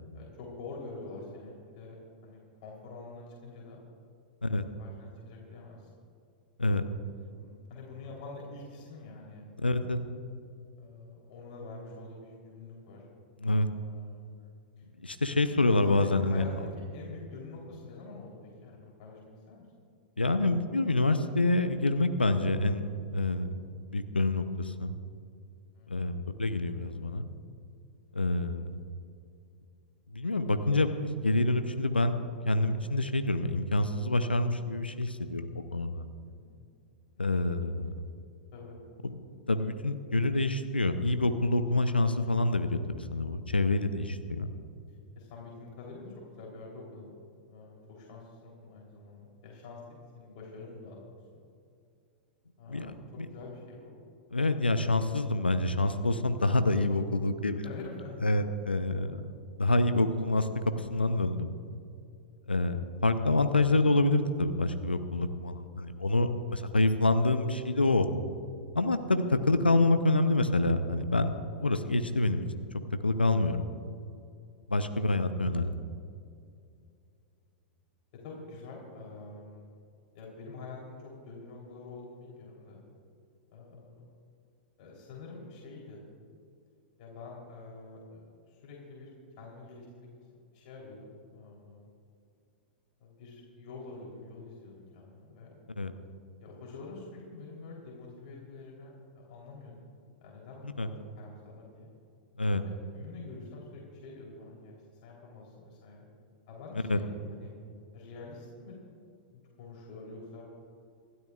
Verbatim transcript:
Evet, çok hor görüyorlar seni. Bir de, hani, konfor alanına çıkınca da Evet. karşına çıkacak bilemezsin. Evet. Hani, bunu yapan da ilksin yani. Evet, evet. Eee, onun da vermiş olduğu bir yükümlülük var. Evet. Eee, İşte, şeyi soruyorlar bazen, böyle hani hayatındaki en büyük dönüm noktası ne zaman oldu peki? Yani bunu paylaşmak ister misin? Yani, bilmiyorum, üniversiteye girmek bence en, eee, büyük dönüm noktası. Eee, Hımm. öyle geliyor biraz bana. Eee, bilmiyorum, bakınca geriye dönüp şimdi ben kendim için de şey diyorum, ya, imkânsızı başarmış gibi bir şey hissediyorum o konuda. Eee, Evet. bu tabii bütün yönü değiştiriyor. İyi bir okulda okuma şansı falan da veriyor tabii sana bu. Çevreyi de değiştiriyor. E, sen bildiğim kadarıyla çok güzel bir yerde okudun. Eee, çok şanslısın o konuda aynı zamanda. Ya, şans değil, senin başarın bu daha doğrusu. Ya, Aaa, çok bi güzel bir şey bu. evet, ya, şanssızdım bence. Şanslı olsam daha da iyi bir okulda okuyabilirdim. Öyle mi? Evet, eee, daha iyi bir okulun aslında kapısından döndüm. Eee, farklı avantajları da olabilirdi tabii başka bir okulda okumanın. Hani, onu mesela hayıflandığım bir şey de o. Ama tabii takılı kalmamak önemli mesela. Hani, ben orası geçti benim için. Çok takılı kalmıyorum. Başka bir hayata yöneldim. E, tabii güzel. Emm, ya, benim hayatımda çok dönüm noktaları oldu mu bilmiyorum da, eee, eee, sanırım şeydi, ya, ben, eee, sürekli bir kendimi geliştirmek için bir şey arıyordum. Aaa, bir yol arıyordum, yol izliyordum kendime ve, Evet. ya, hocaların sürekli beni böyle demotive etmelerini, eee, anlamıyordum. Ya, neden bu Değil mi? kadar çok karamsarlar diye. Evet. Ve kiminle görüşsem sürekli şey diyordu bana, "Ya, işte, sen yapamazsın." vesaire. Ha, ben de Evet. şeydim, hani, realist mi konuşuyorlar yoksa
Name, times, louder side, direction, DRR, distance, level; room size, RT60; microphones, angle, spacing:
voice 1, 0.1-2.0 2.2-3.8 4.4-5.9 7.3-9.4 10.8-13.0 13.7-14.2 15.4-19.2 19.5-19.7 25.7-26.1 36.2-36.7 38.5-38.8 43.9-44.1 45.2-47.1 47.5-51.2 52.6-53.9 57.6-58.2 69.0-69.3 78.2-79.7 80.1-82.8 83.5-84.1 84.8-86.0 87.0-89.1 89.4-91.9 93.0-95.5 96.4-99.9 100.2-101.9 102.9-106.1 106.5-107.5 107.9-108.8 109.3-110.4, left 3 dB, 50° left, -3 dB, 3.5 m, -46 dB
voice 2, 9.6-10.0 13.4-13.7 15.0-16.4 20.2-22.9 23.1-23.5 23.9-24.9 25.9-27.3 28.1-28.7 30.1-36.0 37.2-37.9 39.0-39.1 39.5-44.5 52.7-53.3 54.3-57.7 58.2-60.5 60.8-61.5 62.5-68.1 68.7-71.3 71.6-72.4 73.0-73.6 74.7-75.7 95.8-95.9 100.8-100.9 102.4-102.6 106.9-107.0, left 2 dB, 90° left, 9 dB, 0.7 m, -27 dB
27.0 x 12.5 x 2.4 m, 2.4 s
figure-of-eight pair, 100°, 5 cm